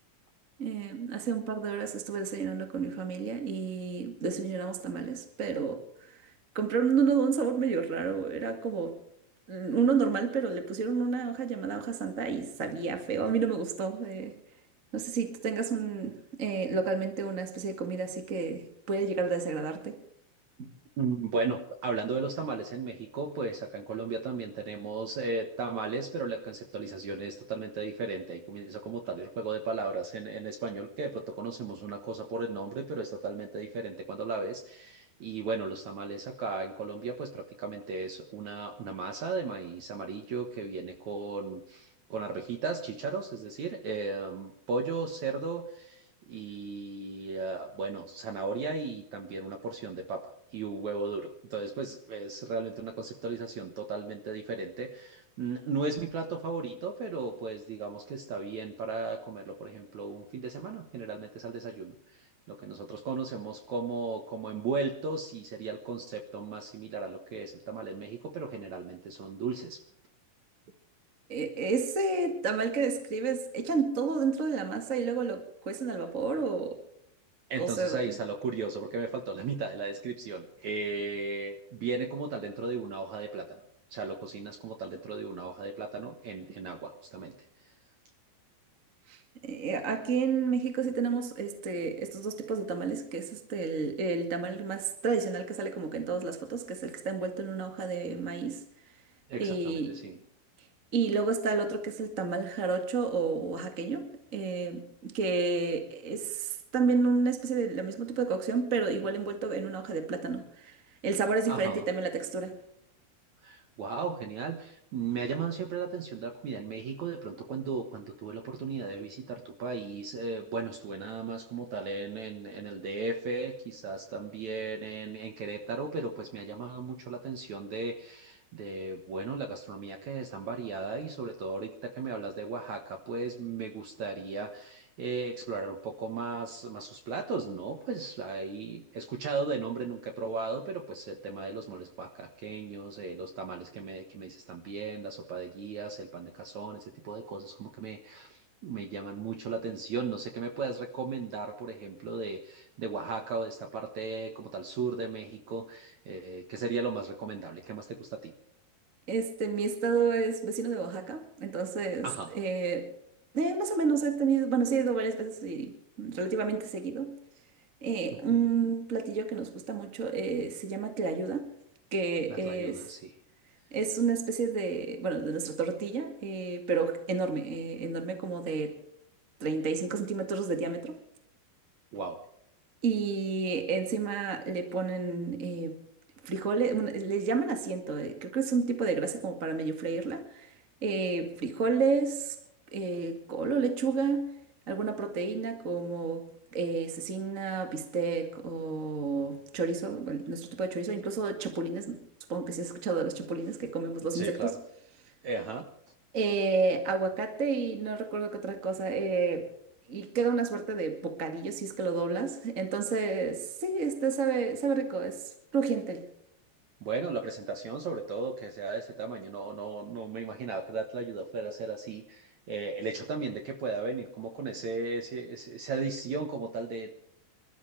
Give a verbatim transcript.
Eh, hace un par de horas estuve desayunando con mi familia y desayunamos tamales, pero compraron uno de un sabor medio raro. Era como mm, uno normal, pero le pusieron una hoja llamada hoja santa y sabía feo. A mí no me gustó. Eh, no sé si tú tengas un, eh, localmente una especie de comida así que puede llegar a desagradarte. Mm, Bueno, hablando de los tamales en México, pues acá en Colombia también tenemos eh, tamales, pero la conceptualización es totalmente diferente. Ahí comienza como tal el juego de palabras en, en español, que de pronto conocemos una cosa por el nombre, pero es totalmente diferente cuando la ves. Y bueno, los tamales acá en Colombia, pues prácticamente es una, una masa de maíz amarillo que viene con, con arvejitas, chícharos, es decir, eh, pollo, cerdo y eh, bueno, zanahoria y también una porción de papa y un huevo duro. Entonces, pues es realmente una conceptualización totalmente diferente. N- No es mi plato favorito, pero pues digamos que está bien para comerlo, por ejemplo, un fin de semana. Generalmente es al desayuno. Lo que nosotros conocemos como, como envueltos, sí sería el concepto más similar a lo que es el tamal en México, pero generalmente son dulces. E- ese tamal que describes, ¿echan todo dentro de la masa y luego lo cuecen al vapor o, o Entonces ahí se... está lo curioso porque me faltó la mitad de la descripción. Eh, viene como tal dentro de una hoja de plátano. O sea, lo cocinas como tal dentro de una hoja de plátano en, en agua, justamente. Eh, aquí en México sí tenemos este, estos dos tipos de tamales, que es este, el, el tamal más tradicional que sale como que en todas las fotos, que es el que está envuelto en una hoja de maíz. Exactamente, Y, sí. y luego está el otro que es el tamal jarocho o oaxaqueño, eh, que es también una especie de lo mismo tipo de cocción, pero igual envuelto en una hoja de plátano. El sabor es diferente y Ajá. también la textura. Wow, genial. Me ha llamado siempre la atención de la comida en México. De pronto, cuando, cuando tuve la oportunidad de visitar tu país, eh, bueno, estuve nada más como tal en, en, en el D F, quizás también en, en Querétaro, pero pues me ha llamado mucho la atención de, de, bueno, la gastronomía que es tan variada y sobre todo ahorita que me hablas de Oaxaca, pues me gustaría eh, explorar un poco más, más sus platos, ¿no? Pues ahí he escuchado de nombre, nunca he probado, pero pues el tema de los moles oaxaqueños, eh, los tamales que me, que me dices también, la sopa de guías, el pan de cazón, ese tipo de cosas como que me, me llaman mucho la atención. No sé qué me puedas recomendar, por ejemplo, de, de Oaxaca o de esta parte como tal sur de México, eh, ¿qué sería lo más recomendable? ¿Qué más te gusta a ti? Este, mi estado es vecino de Oaxaca, entonces Ajá. eh, eh, más o menos he tenido, bueno, sí he ido varias veces y relativamente seguido. Eh, Ujú. un platillo que nos gusta mucho eh, se llama tlayuda, La que tlayuda, es, sí. es una especie de, bueno, de nuestra tortilla, eh, pero enorme, eh, enorme como de treinta y cinco centímetros de diámetro. Wow. Y encima le ponen eh, frijoles, bueno, les llaman asiento, eh, creo que es un tipo de grasa como para medio freírla. Eh, frijoles, eh, col o lechuga, alguna proteína como eh, cecina, bistec o chorizo, bueno, nuestro tipo de chorizo, incluso chapulines, supongo que sí has escuchado de los chapulines que comemos los Sí, insectos. claro. Eh, Ajá. Eh, aguacate y no recuerdo qué otra cosa. Eh, y queda una suerte de bocadillo si es que lo doblas. Entonces, sí, este sabe, sabe rico, es crujiente. Bueno, la presentación, sobre todo, que sea de ese tamaño, no, no, no me imaginaba que la ayuda fuera a ser así. Eh, el hecho también de que pueda venir como con ese, ese- ese- esa adición como tal de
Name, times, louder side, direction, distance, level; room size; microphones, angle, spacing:
voice 1, 0.6-9.0 9.5-14.3 14.9-20.0 20.6-20.7 71.3-76.8 77.6-78.1 89.1-98.6 99.4-100.0 100.9-110.8 111.0-112.5 159.1-162.9 163.3-167.2 167.8-171.5 171.9-172.8 173.7-178.8 179.4-181.0 182.8-185.8 186.2-190.5 190.8-192.4 192.7-194.3 194.7-202.0 202.3-204.5 206.1-209.5 209.9-216.0, right 5 dB, 40° right, 1.1 m, -30 dB
voice 2, 21.0-69.8 77.5-83.6 83.9-87.3 99.3-100.2 111.5-111.8 113.4-158.3 162.0-162.3 168.3-168.4 172.3-173.1 181.9-182.2 204.1-204.6 205.2-205.7 216.8-226.9, right 4 dB, 60° right, 2.1 m, -36 dB
26.5 x 13.5 x 3.4 m
omnidirectional pair, 4.9 m